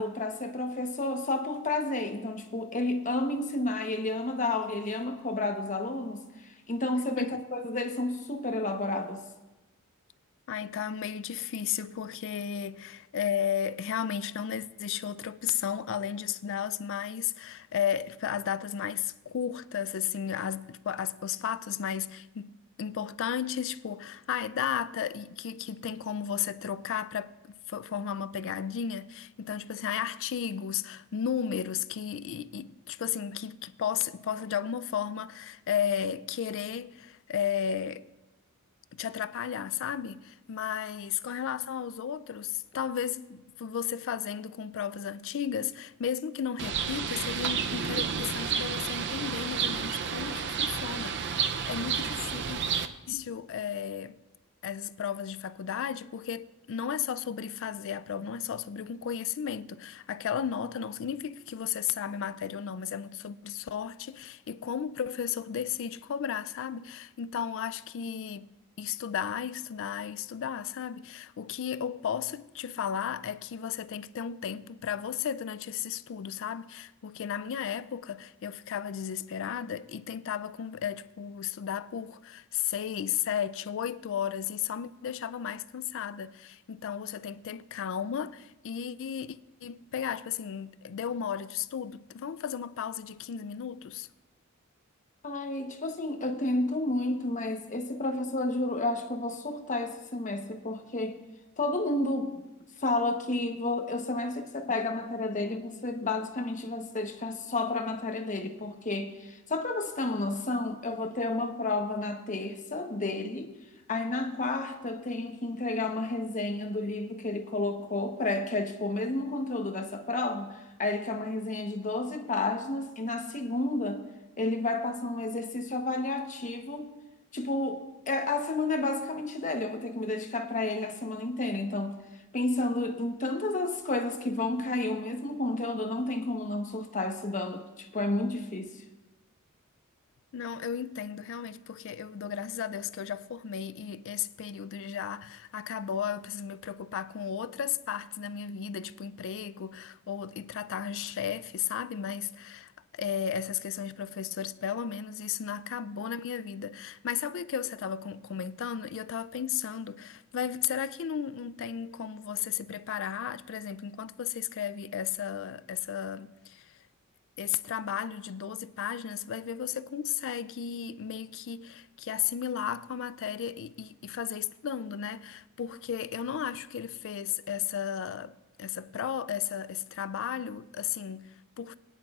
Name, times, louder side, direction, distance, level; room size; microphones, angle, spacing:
voice 1, 0.0-9.2 95.2-101.2 101.6-102.4 102.8-113.5 113.9-124.0 124.4-126.9 127.3-132.0 132.3-138.8, left 2 dB, 35° left, 1.0 m, -31 dB
voice 2, 10.5-27.3 27.7-38.1 38.9-52.6 53.1-54.2 54.6-68.5 68.8-94.1 140.3-166.7 167.4-181.7, left 8 dB, 60° left, 0.4 m, -34 dB
Bird, 46.6-52.9, right 6 dB, 55° right, 0.5 m, -31 dB
21.0 x 10.0 x 2.4 m
head